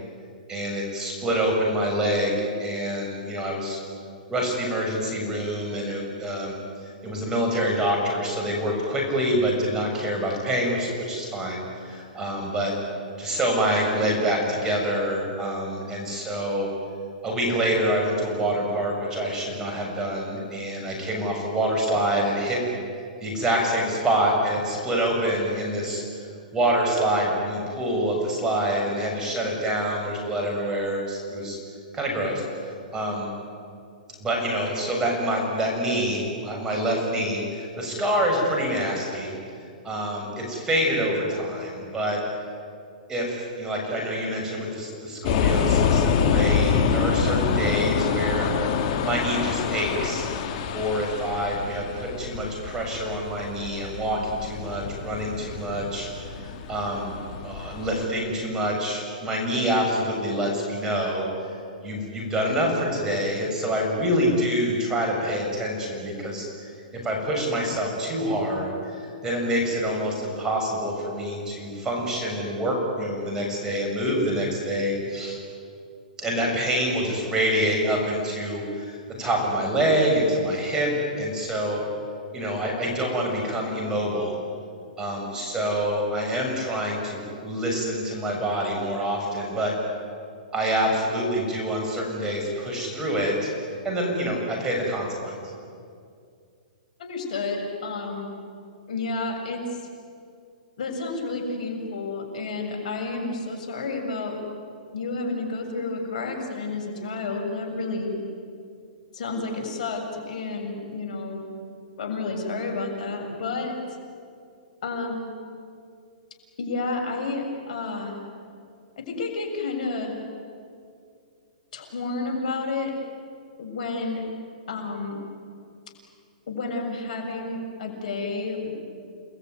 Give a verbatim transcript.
and it split open my leg, and, you know, I was rushed to the emergency room, and it, um, it was a military doctor, so they worked quickly but did not care about the pain, which which is fine. Um, but to sew my leg back together, um, and so a week later, I went to a water park, which I should not have done, and I came off the water slide and it hit the exact same spot, and it split open in this water slide in the pool of the slide, and they had to shut it down. There's blood everywhere. It was, it was kind of gross. Um, but you know, so that my that knee, my, my left knee, the scar is pretty nasty. Um, it's faded over time, but if you know, like I know you mentioned with this, the scoliosis and the pain, there are certain days where my knee just aches, or if I have put too much pressure on my knee, I'm walking too much, running too much, um, uh, lifting too much, my knee absolutely lets me know you've you've done enough for today. And so I really do try to pay attention, because if I push myself too hard, then it makes it almost impossible for me to function and work, you know, the next day and move the next day. And that pain will just radiate up into the top of my leg, into my hip. And so, you know, I, I don't want to become immobile. Um, so I am trying to listen to my body more often, but I absolutely do on certain days push through it. And then, you know, I pay the consequence. Understood. Um, yeah, it's that sounds really painful, and I am so sorry about you having to go through a car accident as a child. That really sounds like it sucked, and you know, I'm really sorry about that. But um, yeah, I uh, I think I get kind of torn about it when um when I'm having a day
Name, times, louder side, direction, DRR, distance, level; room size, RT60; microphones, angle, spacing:
voice 1, 0.5-3.8 4.3-6.5 7.0-12.7 13.2-16.7 17.2-22.6 23.2-26.0 26.5-31.6 31.9-33.3 34.2-39.4 39.8-42.2 43.1-48.5 48.8-50.3 50.7-56.1 56.7-57.2 57.4-61.6 61.8-75.4 76.2-81.8 82.3-84.4 85.0-89.7 90.5-93.5 93.8-95.4, equal, 15° right, 0 dB, 7.4 m, -26 dB
sound 1, 45.2-58.0, left 6 dB, 45° left, 3.1 m, -26 dB
voice 2, 97.0-98.3 98.9-99.8 100.8-104.4 104.9-108.2 109.1-111.5 112.0-113.8 114.8-115.3 116.6-118.2 119.0-120.1 121.7-122.9 123.6-124.2 124.7-125.2 126.5-128.8, left 3 dB, 65° left, 2 dB, 6.8 m, -30 dB
29.5 x 20.0 x 9.7 m, 2.3 s
hypercardioid pair, 140°, 5 cm